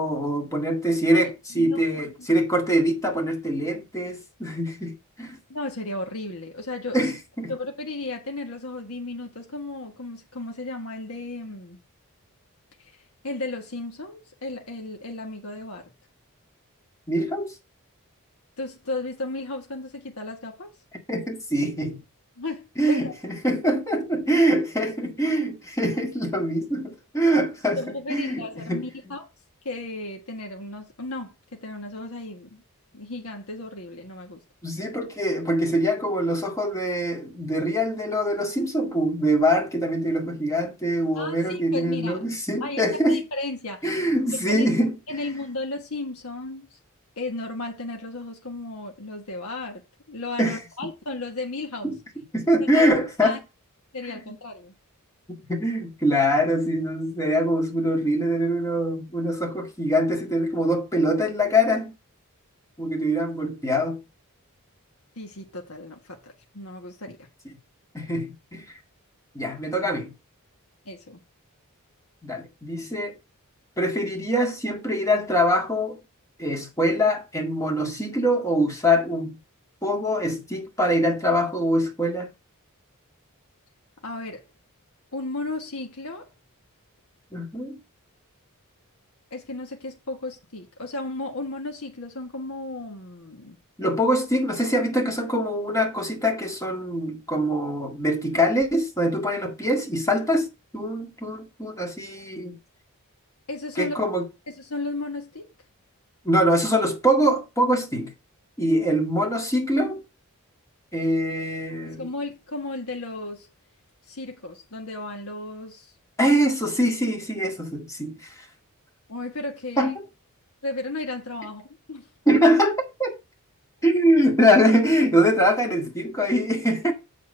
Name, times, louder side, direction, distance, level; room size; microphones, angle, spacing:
voice 1, 0.0-5.4 6.9-7.5 17.1-17.5 21.1-22.0 22.8-27.8 28.1-28.4 28.7-29.2 34.6-43.2 43.8-45.0 50.4-50.6 51.8-52.0 52.3-53.4 55.3-61.9 62.8-64.0 67.9-68.8 69.4-70.1 72.2-73.1 73.8-76.0 76.4-79.4 79.8-82.3 87.3-87.8 93.8-102.6 103.8-104.3 106.2-108.1 108.6-110.0 110.9-112.1 116.2-118.5 119.8-119.9 122.3-123.1 123.8-126.9, equal, 15° left, 1.8 m, -23 dB
voice 2, 5.5-7.0 7.5-11.8 12.8-15.9 18.6-20.7 22.4-23.1 27.8-29.2 29.6-32.6 32.9-34.4 41.1-42.2 42.6-43.9 44.5-44.7 45.1-46.8 47.2-49.8 50.1-51.9 52.7-52.9 53.2-53.4 53.9-54.7 65.2-67.3 69.8-69.9 70.8-71.2 84.0-84.5 85.1-86.3 89.3-93.6 103.5-104.0 104.5-105.5 111.8-113.5 114.1-115.9 119.1-119.9 120.6-122.1, left 2 dB, 70° left, 1.5 m, -34 dB
7.6 x 4.2 x 6.4 m
head